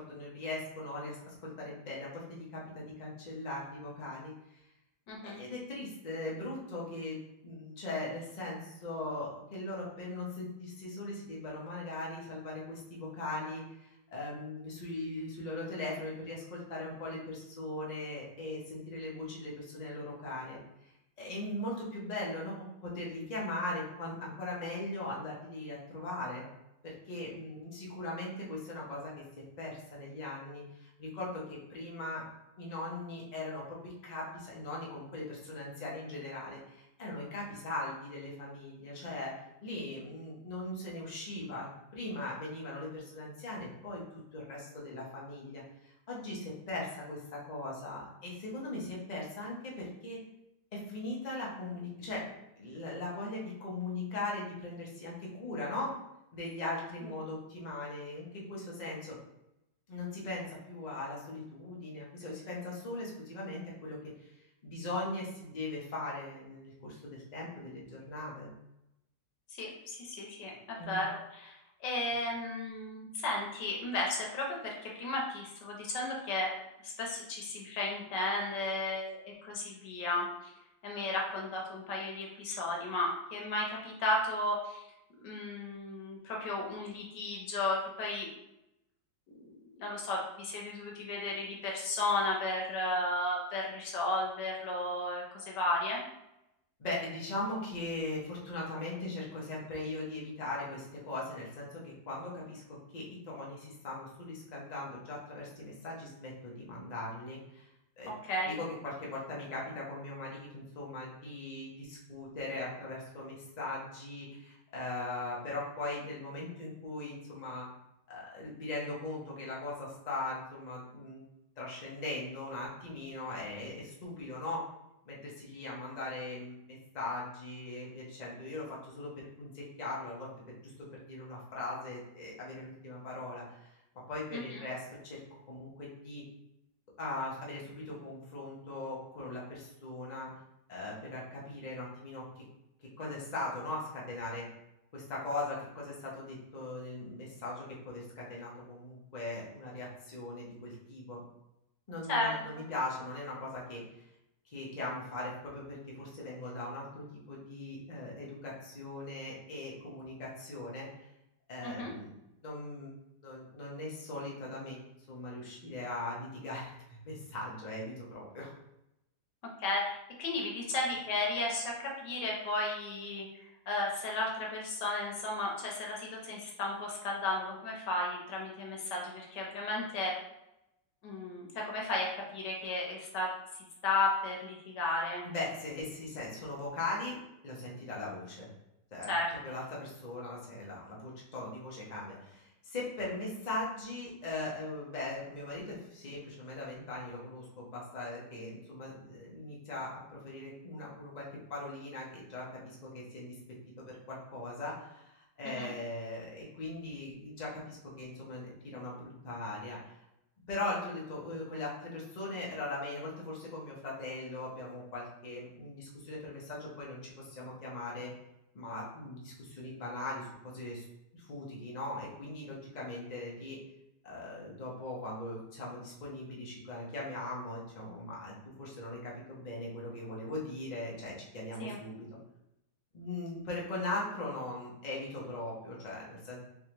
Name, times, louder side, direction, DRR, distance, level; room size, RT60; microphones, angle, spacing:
voice 1, 0.0-4.3 5.2-26.5 26.8-29.2 29.6-32.2 32.6-39.4 39.6-44.0 44.3-50.2 50.7-52.2 52.6-55.9 56.3-59.2 59.9-64.3 64.6-68.5 70.8-71.0 96.8-107.7 108.0-108.1 108.5-117.7 118.1-121.2 121.6-124.6 125.0-133.8 134.1-135.2 135.5-136.2 137.0-140.3 140.7-142.4 142.8-144.5 144.9-151.2 151.9-153.8 154.5-160.9 161.5-162.1 162.4-162.9 163.2-164.8 165.1-166.7 167.0-168.5 185.2-187.2 187.4-188.5 188.9-203.3 203.8-209.8 210.5-218.1 218.5-220.8 221.1-223.6 224.0-232.1 232.9-236.4, left 2 dB, 35° left, -4 dB, 0.8 m, -40 dB
voice 2, 5.1-5.4 57.0-57.1 69.6-76.5 76.8-80.5 80.8-84.8 85.2-88.3 89.4-96.0 108.1-108.6 134.3-134.6 152.1-152.6 161.6-161.9 169.6-173.3 173.7-180.2 181.0-183.3 183.8-185.2 189.1-189.3 205.4-205.7 231.6-231.8, left 2 dB, 90° left, -1 dB, 1.5 m, -34 dB
3.6 x 3.1 x 2.9 m, 0.86 s
omnidirectional pair, 1.8 m